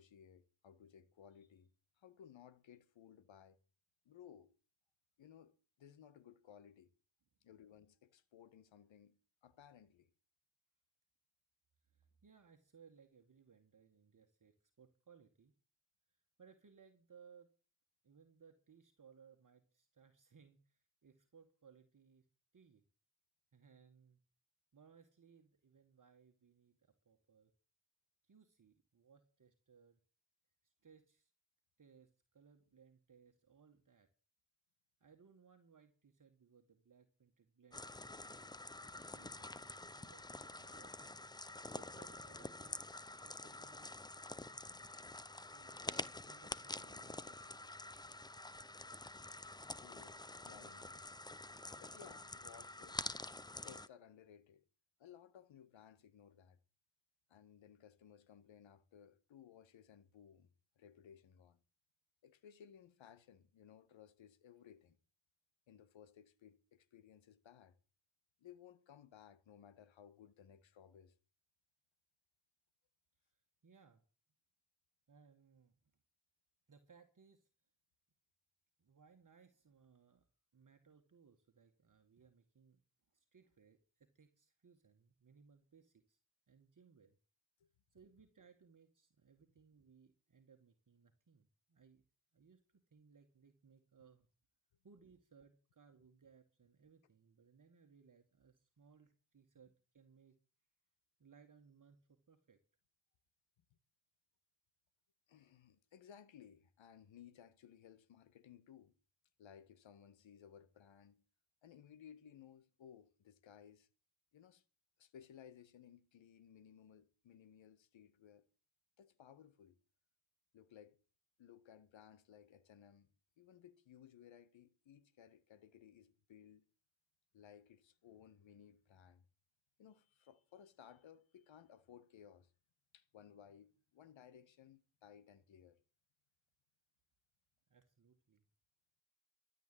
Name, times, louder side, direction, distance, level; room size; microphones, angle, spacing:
voice 1, 0.0-1.7 2.0-3.6 4.0-4.5 5.2-6.9 7.4-10.1 49.3-51.0 51.8-53.2 53.6-54.6 55.0-56.6 57.3-60.5 60.7-61.6 62.2-65.0 65.7-67.8 68.4-71.1 87.6-87.7 105.3-108.9 109.4-111.2 111.6-113.9 114.3-114.6 115.0-118.4 119.0-119.8 120.5-121.0 121.4-123.1 123.4-126.6 127.3-129.2 129.8-132.5 132.9-135.8, left 9 dB, 65° left, 1.6 m, -60 dB
voice 2, 11.9-15.5 16.1-17.5 18.0-22.3 22.5-22.8 23.5-24.2 24.7-27.5 28.2-30.0 30.6-31.3 31.8-34.1 35.0-38.5 39.1-42.9 43.3-44.9 45.5-45.8 46.2-47.7 73.2-74.0 75.1-75.8 76.7-77.5 78.8-80.3 80.5-82.8 83.1-86.2 86.5-87.2 87.9-92.0 92.3-94.3 94.8-100.4 101.2-102.6 137.7-138.4, right 6 dB, 40° right, 1.9 m, -66 dB
sound 1, 37.7-53.9, left 2 dB, 10° left, 0.7 m, -48 dB
13.5 x 8.4 x 7.9 m
supercardioid pair, 55°, 50 cm